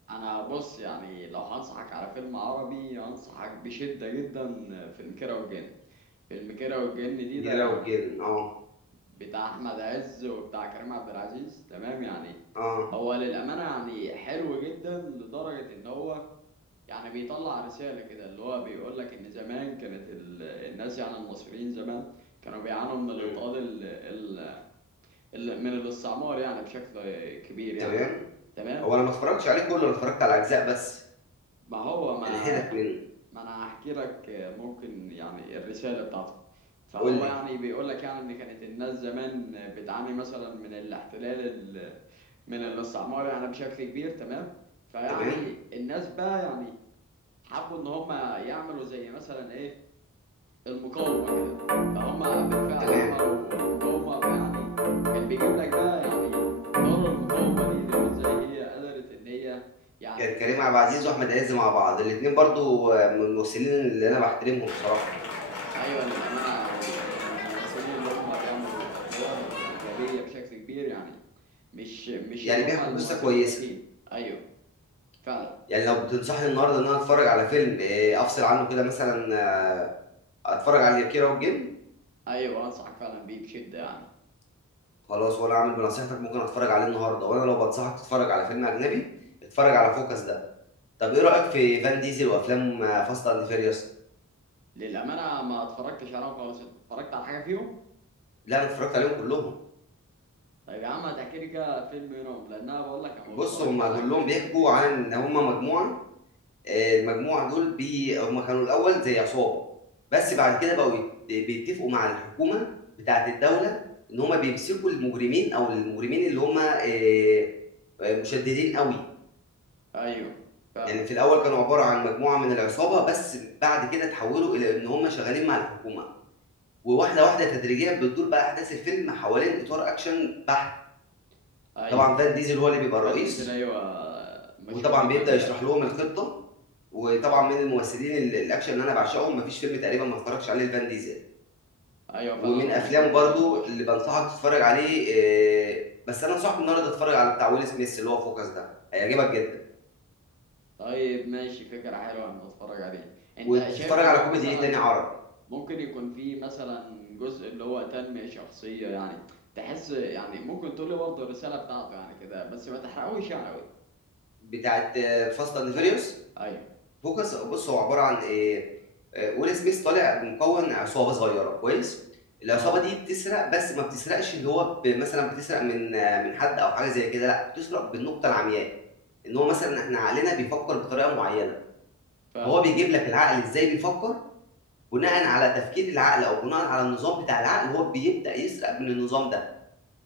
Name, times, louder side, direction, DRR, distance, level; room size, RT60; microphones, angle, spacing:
voice 1, 0.1-5.7 6.3-7.9 9.1-12.4 12.9-16.2 16.9-22.1 22.4-24.6 25.3-28.1 28.6-28.9 31.7-32.8 33.3-36.3 36.9-44.5 44.9-46.7 47.4-49.7 50.7-51.6 51.9-54.7 55.1-56.4 56.7-59.6 60.0-60.4 65.7-71.2 71.7-73.8 74.1-74.4 75.2-75.6 82.3-84.0 94.8-97.7 100.7-104.9 119.9-120.3 120.7-121.0 131.8-132.1 133.0-135.5 135.8-136.0 137.3-137.4 142.1-143.8 150.8-153.0 153.4-154.7 155.5-163.6 165.7-165.9 166.4-166.6 172.5-172.8 182.3-182.6, right 3 dB, 35° right, 3 dB, 0.3 m, -34 dB
voice 2, 7.4-8.5 12.6-12.8 23.2-23.4 27.8-28.2 28.8-31.0 32.3-33.0 37.0-37.3 45.2-45.4 52.9-53.1 60.2-65.0 72.4-73.6 75.7-79.9 80.4-81.7 85.1-89.0 89.5-90.4 91.0-93.8 98.5-99.5 103.3-105.9 106.6-109.6 110.1-111.0 111.3-112.7 113.1-113.7 114.1-117.5 118.0-119.0 120.8-126.0 126.8-130.7 131.9-133.5 134.7-135.9 136.2-136.3 136.9-141.1 142.4-148.6 148.9-149.4 153.4-153.6 153.9-155.0 164.4-166.1 167.0-168.6 169.1-171.9 172.4-178.6 179.2-181.6 182.4-184.1 184.9-189.4, left 2 dB, 30° left, 1 dB, 0.5 m, -24 dB
sound 1, 51.0-58.4, right 1 dB, 70° right, 0.7 m, -27 dB
sound 2, 64.7-70.1, left 2 dB, 90° left, 0.7 m, -34 dB
3.3 x 2.4 x 2.9 m, 0.71 s
head